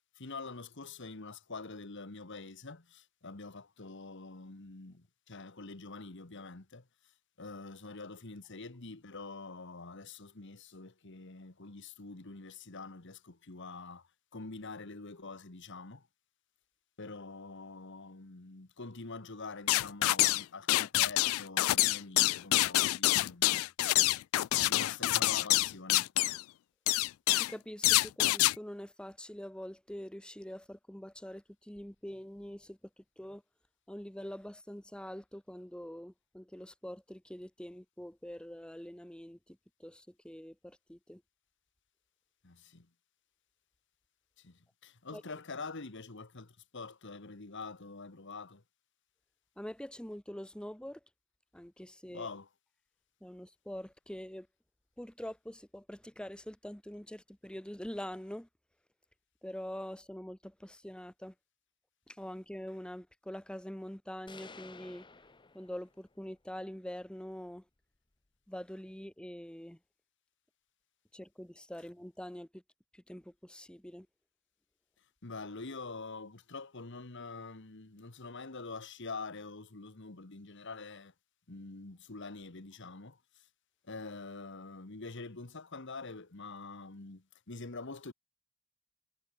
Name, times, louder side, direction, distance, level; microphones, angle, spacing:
voice 1, 0.2-6.9 7.4-16.1 17.0-23.7 24.6-26.1 42.4-42.9 44.4-48.6 52.1-52.5 75.2-81.1 81.5-83.2 83.9-88.1, left 3 dB, 60° left, 1.5 m, -45 dB
sound 1, 19.7-20.4 20.7-26.4 26.9-27.5 27.8-28.5, left 17 dB, 80° left, 0.3 m, -27 dB
voice 2, 27.4-32.8 33.2-33.4 33.9-41.2 45.1-45.2 49.6-51.0 51.5-52.3 53.2-54.5 55.0-58.5 59.4-61.3 62.1-65.0 65.5-67.6 68.5-69.8 71.1-72.6 72.9-74.1, equal, 5° left, 1.0 m, -44 dB
sound 2, 64.3-66.2, left 4 dB, 20° left, 1.0 m, -53 dB
head